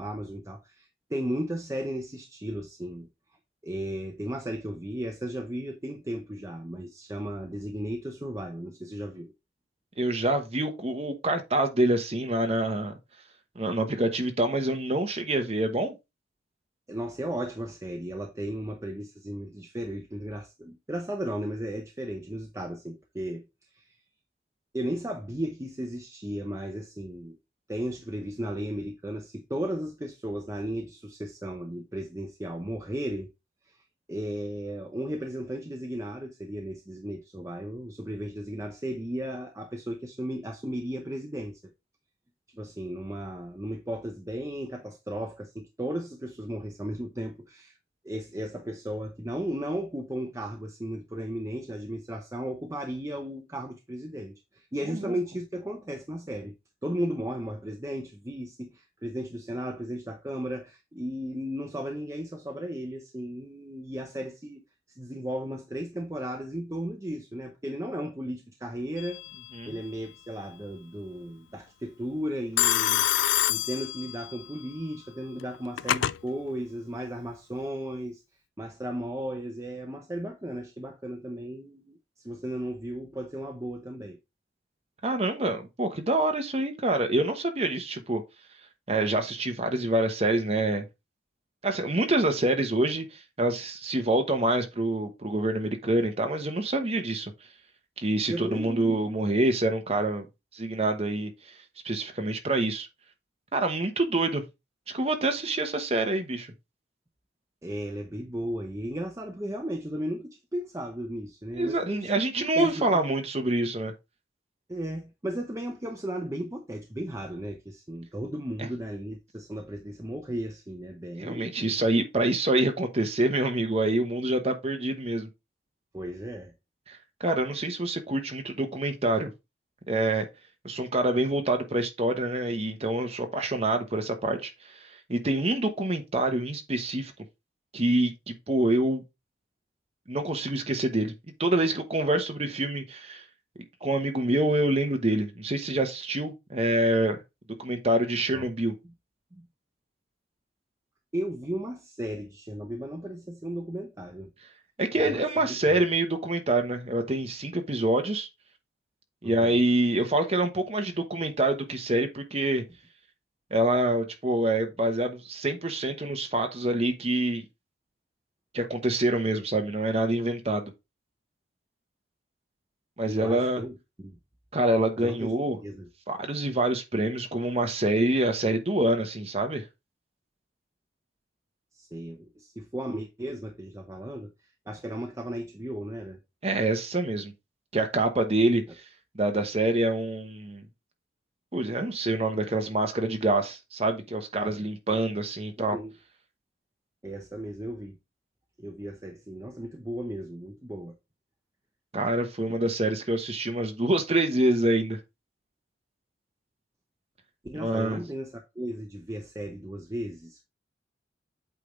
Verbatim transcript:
Amazon e tal. Tem muita série nesse estilo, assim. É, tem uma série que eu vi, essa eu já vi tem tempo já, mas chama Designated Survivor, não sei se você já viu. Eu já vi o, o cartaz dele assim lá na, no, no aplicativo e tal, mas eu não cheguei a ver. É bom? Nossa, é ótima a série, ela tem uma premissa assim, muito diferente, muito engraçada. Engraçada não, né, mas é, é diferente, inusitada, assim, porque eu nem sabia que isso existia, mas assim, tem acho que previsto na lei americana, se todas as pessoas na linha de sucessão ali, presidencial morrerem, é, um representante designado, que seria nesse Designated Survivor, o sobrevivente designado seria a pessoa que assumi, assumiria a presidência. Tipo assim, numa, numa hipótese bem catastrófica, assim, que todas as pessoas morressem ao mesmo tempo, esse, essa pessoa que não, não ocupa um cargo assim, muito proeminente na administração, ocuparia o cargo de presidente. E é justamente isso que acontece na série. Todo mundo morre, morre presidente, vice, presidente do Senado, presidente da Câmara, e não sobra ninguém, só sobra ele, assim. E a série se, se desenvolve umas três temporadas em torno disso, né? Porque ele não é um político de carreira, uhum. Ele é meio, sei lá, do, do, da arquitetura e, e tendo que lidar com política, tendo que lidar com uma série de coisas, mais armações, mais tramóias. É uma série bacana, acho que é bacana também. Se você ainda não viu, pode ser uma boa também. Caramba, pô, que da hora isso aí, cara. Eu não sabia disso, tipo, é, já assisti várias e várias séries, né? Assim, muitas das séries hoje, elas se voltam mais pro, pro governo americano e tal, mas eu não sabia disso. Que se Eu todo também mundo morresse, era um cara designado aí especificamente pra isso. Cara, muito doido. Acho que eu vou até assistir essa série aí, bicho. É, ela é bem boa. E é engraçado porque realmente eu também nunca tinha pensado nisso, né? Exa- A gente não ouve falar muito sobre isso, né? É, mas é também porque é um cenário bem hipotético, bem raro, né? Que assim, todo mundo na linha de sucessão da presidência morrer, assim, né? Realmente, Bem. isso aí, para isso aí acontecer, meu amigo, aí o mundo já tá perdido mesmo. Pois é. Cara, eu não sei se você curte muito documentário. É, eu sou um cara bem voltado pra história, né? E então eu sou apaixonado por essa parte. E tem um documentário em específico que, que, pô, eu não consigo esquecer dele. E toda vez que eu converso sobre filme com um amigo meu, eu lembro dele. Não sei se você já assistiu, é, o documentário de Chernobyl. Eu vi uma série de Chernobyl, mas não parecia ser um documentário. É que É uma é é uma série série mesmo. meio documentário, né? Ela tem cinco episódios. E Uhum. aí eu falo que ela é um pouco mais de documentário do que série, porque ela, tipo, é baseado cem por cento nos fatos ali que, que aconteceram mesmo, sabe? Não é nada inventado. Mas Eu acho que ela, eu vi. cara, ela Eu não tenho ganhou certeza. vários e vários prêmios como uma série, a série do ano, assim, sabe? Se, se for a mesma que a gente tá falando, acho que era uma que tava na H B O, não era? É essa mesmo. Que a capa dele, da, da série, é um. Putz, eu não sei o nome daquelas máscaras de gás, sabe? Que é os caras limpando assim e tal. Uhum. Essa mesmo eu vi. Eu vi a série, sim. Nossa, muito boa mesmo, muito boa. Cara, foi uma das séries que eu assisti umas duas, três vezes ainda. Engraçado, eu não Mas. tenho essa coisa de ver a série duas vezes.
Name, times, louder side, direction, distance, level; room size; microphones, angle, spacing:
voice 1, 0.0-3.1 3.6-9.3 16.9-23.5 23.7-24.0 24.7-27.4 27.7-33.3 33.7-33.8 34.1-41.7 42.5-47.7 48.0-56.5 56.8-64.6 65.0-69.2 69.6-73.1 73.5-78.2 78.6-82.0 82.2-84.2 98.3-99.0 107.6-112.9 114.7-121.8 125.9-126.5 148.3-148.4 149.3-149.4 151.1-154.3 154.9-155.8 159.2-159.6 173.1-173.7 174.0-174.1 175.0-175.3 175.6-175.9 181.7-184.3 184.7-186.2 194.4-195.0 195.6-195.9 197.0-198.0 198.6-201.0 207.4-210.4, equal, 15° right, 0.7 m, -35 dB
voice 2, 10.0-13.0 13.5-15.9 54.9-55.1 69.6-69.8 85.0-88.2 88.9-90.9 91.6-97.3 98.0-100.3 100.5-101.3 101.8-102.9 103.5-104.4 104.9-106.5 111.5-113.9 121.2-125.3 126.9-129.3 129.9-130.2 130.6-137.1 137.7-139.0 140.1-141.1 141.4-143.2 143.8-147.2 147.6-148.8 154.8-158.3 159.2-162.6 163.5-167.4 168.5-170.7 173.0-173.6 174.5-175.6 176.1-179.7 186.4-187.3 187.7-188.6 189.1-190.7 191.5-195.8 201.9-205.0 207.5-208.0, right 1 dB, 35° right, 1.1 m, -26 dB
Telephone, 69.0-69.5 72.6-74.4 75.4-76.2, left 12 dB, 85° left, 0.3 m, -26 dB
8.4 x 3.4 x 3.8 m
head